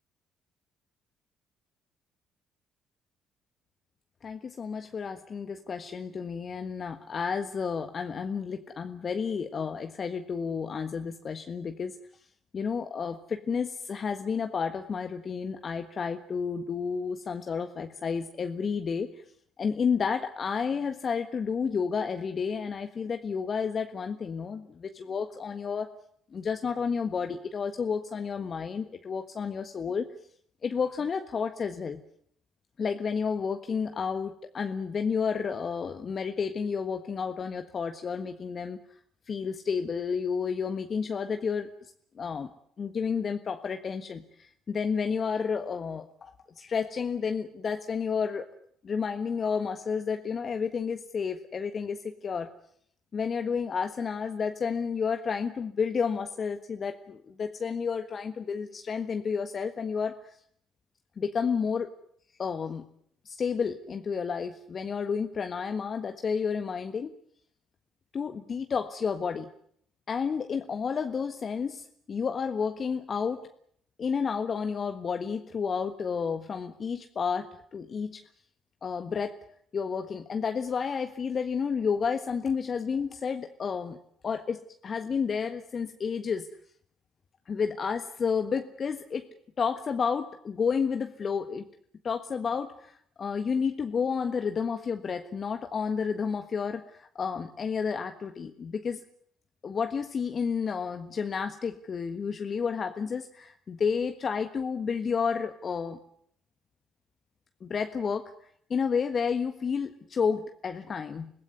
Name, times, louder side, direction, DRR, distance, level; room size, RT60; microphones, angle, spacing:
voice 1, 4.2-11.9 12.5-19.1 19.6-25.9 26.3-30.1 30.6-32.0 32.8-38.8 39.3-41.7 42.2-42.5 42.8-48.5 48.8-52.5 53.1-60.2 61.2-61.9 62.4-62.9 63.2-67.1 68.1-69.5 70.1-73.4 74.0-77.5 77.7-78.2 78.8-79.3 79.7-84.0 84.2-86.5 87.5-89.2 89.6-91.6 92.0-99.0 99.6-106.0 107.6-108.2 108.7-111.3, left 6 dB, 45° left, 7 dB, 1.5 m, -31 dB
25.5 x 17.0 x 9.6 m, 0.66 s
hypercardioid pair, 50°, 0 cm